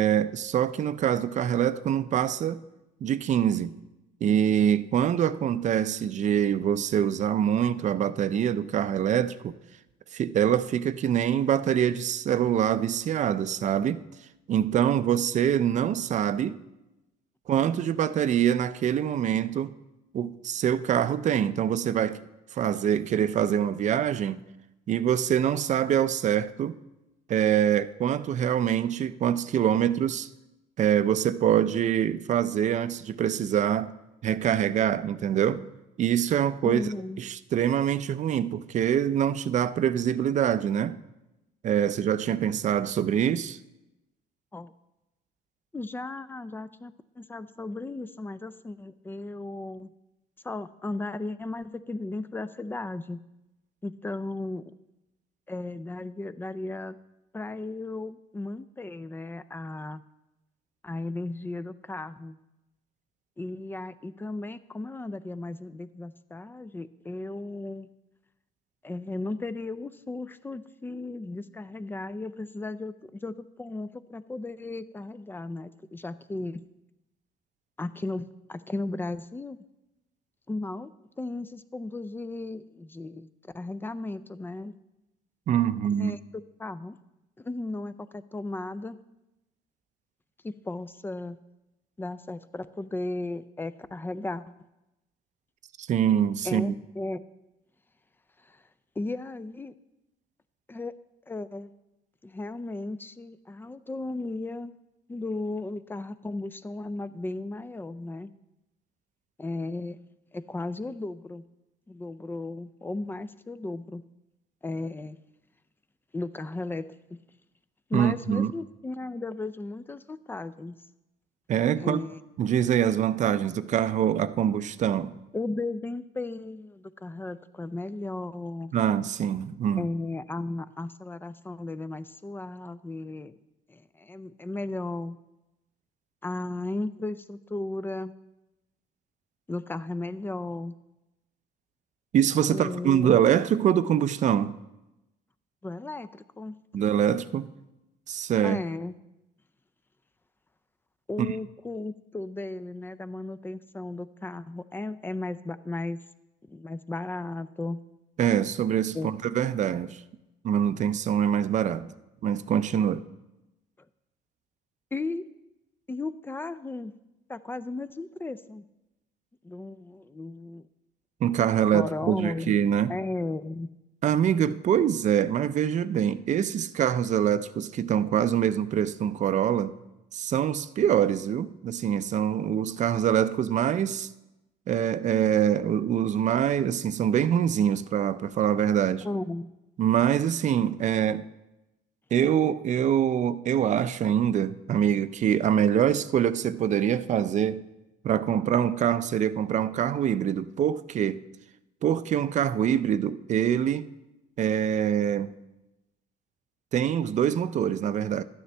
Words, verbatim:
É, só que no caso do carro elétrico não passa de quinze. E quando acontece de você usar muito a bateria do carro elétrico, fi- ela fica que nem bateria de celular viciada, sabe? Então você não sabe quanto de bateria naquele momento o seu carro tem. Então você vai fazer, querer fazer uma viagem e você não sabe ao certo é, quanto realmente, quantos quilômetros é, você pode fazer antes de precisar recarregar, entendeu? E isso é uma coisa Uhum. extremamente ruim, porque não te dá previsibilidade, né? É, você já tinha pensado sobre isso? Ó, já, já tinha pensado sobre isso, mas assim, eu só andaria mais aqui dentro da cidade. Então, é, daria, daria para eu manter, né, a, a energia do carro. E, a, e também, como eu andaria mais dentro da cidade, eu é, não teria o susto de descarregar e eu precisar de outro, de outro ponto para poder carregar, né? Já que aqui no, aqui no Brasil mal tem esses pontos de, de carregamento, né? Uhum. É, do carro. Não é qualquer tomada que possa dar certo para poder é, carregar. Sim, É, sim. é, e aí, é, é, realmente, a autonomia do, do carro a combustão é ma- bem maior, né? É, é quase o dobro, o dobro, ou mais que o dobro, é, do carro elétrico. Mas mesmo Uhum. assim, ainda vejo muitas vantagens. É, quan- diz aí as vantagens do carro a combustão. O desempenho do carro elétrico é melhor, Ah, sim. Hum. é, a, a aceleração dele é mais suave, é, é melhor. A infraestrutura do carro é melhor. Isso você está falando do O, elétrico ou do combustão? do elétrico. Do elétrico? Certo. É. O custo dele, né, da manutenção do carro é, é mais, ba- mais, mais barato. É, sobre esse ponto é verdade. Manutenção é mais barata, mas continue. E, e o carro está quase o mesmo preço do, do Um carro elétrico de Corolla. aqui, né? É, Amiga, pois é, mas veja bem, esses carros elétricos que estão quase o mesmo preço de um Corolla são os piores, viu? Assim, são os carros elétricos mais, é, é, os mais, assim, são bem ruinzinhos, para para falar a verdade. é, Mas, assim, é, eu, eu, eu acho ainda, amiga, que a melhor escolha que você poderia fazer para comprar um carro seria comprar um carro híbrido. Por quê? Porque um carro híbrido, ele é, tem os dois motores, na verdade.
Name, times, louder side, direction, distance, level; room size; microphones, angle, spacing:
voice 1, 0.0-2.6 3.0-3.7 4.2-9.6 10.1-14.0 14.5-16.6 17.5-19.7 20.1-22.2 22.5-24.4 24.9-26.8 27.3-30.3 30.8-33.9 34.2-35.6 36.0-36.8 37.2-41.0 41.6-43.6 85.5-86.1 95.8-96.7 117.9-118.5 121.5-122.0 122.4-125.2 128.7-129.9 142.1-144.6 146.7-147.5 148.1-148.6 151.2-151.3 158.2-160.0 160.4-161.9 162.2-163.0 171.2-172.9 174.0-179.7 180.1-184.1 184.7-189.1 189.8-191.2 192.1-197.6 198.0-201.2 201.8-203.9 204.4-205.3 206.7-208.2, right 9 dB, 45° right, 0.5 m, -24 dB
voice 2, 36.6-37.2 44.5-44.7 45.7-49.9 50.4-53.2 53.8-54.7 55.5-57.0 57.3-60.0 60.8-62.4 63.4-67.9 68.8-76.6 77.8-79.6 80.5-80.9 81.2-83.3 83.5-84.7 86.0-86.2 86.6-87.0 87.4-89.0 90.4-91.4 92.0-94.4 96.4-97.2 98.4-98.6 99.0-99.7 100.7-100.9 101.3-101.7 102.2-104.7 105.1-108.3 109.4-110.0 110.3-111.4 111.9-114.0 114.6-115.2 116.1-117.2 117.9-120.8 121.8-122.2 125.3-128.7 129.8-133.3 133.7-135.2 136.2-138.1 139.5-140.8 142.5-143.2 145.6-146.6 148.4-148.9 151.1-156.0 156.5-157.8 158.9-159.1 164.9-165.3 165.9-166.9 167.3-168.7 169.4-170.7 171.7-172.6 172.9-173.7 189.0-189.5, left 2 dB, 10° left, 0.4 m, -35 dB
12.0 x 9.5 x 3.3 m
cardioid pair, 110°, 17 cm